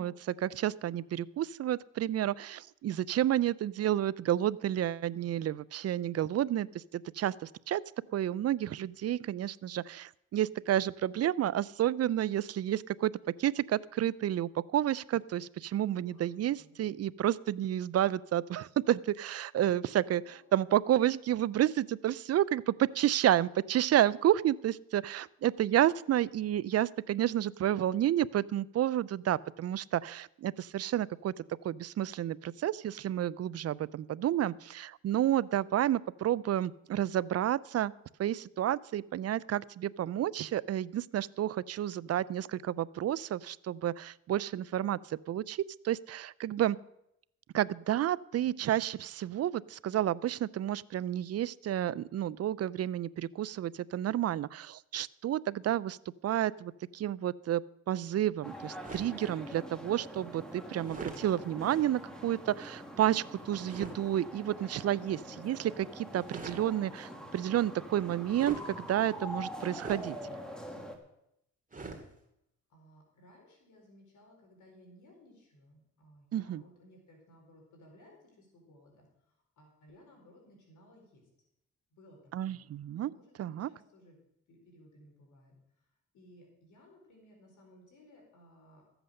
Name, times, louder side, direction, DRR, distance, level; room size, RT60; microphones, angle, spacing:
voice 1, 0.0-7.8 8.1-13.1 13.4-37.9 38.2-46.8 47.5-56.0 56.2-70.2 76.3-76.6 82.3-83.1 83.4-83.7, right 12 dB, 55° right, 20 dB, 0.5 m, -30 dB
voice 2, 5.1-5.5 15.8-17.0 20.1-20.8 41.8-42.4 65.1-65.7 72.7-81.3 81.9-82.2 82.4-82.7 83.0-84.2 84.5-85.9 86.1-88.8, equal, 80° left, 0 dB, 4.9 m, -59 dB
sound 1, 58.4-71.0, equal, ahead, 2.2 m, -45 dB
sound 2, 58.8-59.2 60.8-61.2 63.6-64.0 66.2-66.6 68.3-68.7 69.7-70.1 71.7-72.1, right 3 dB, 25° right, 2.1 m, -42 dB
13.5 x 8.1 x 6.6 m, 0.79 s
cardioid pair, 75°, 30 cm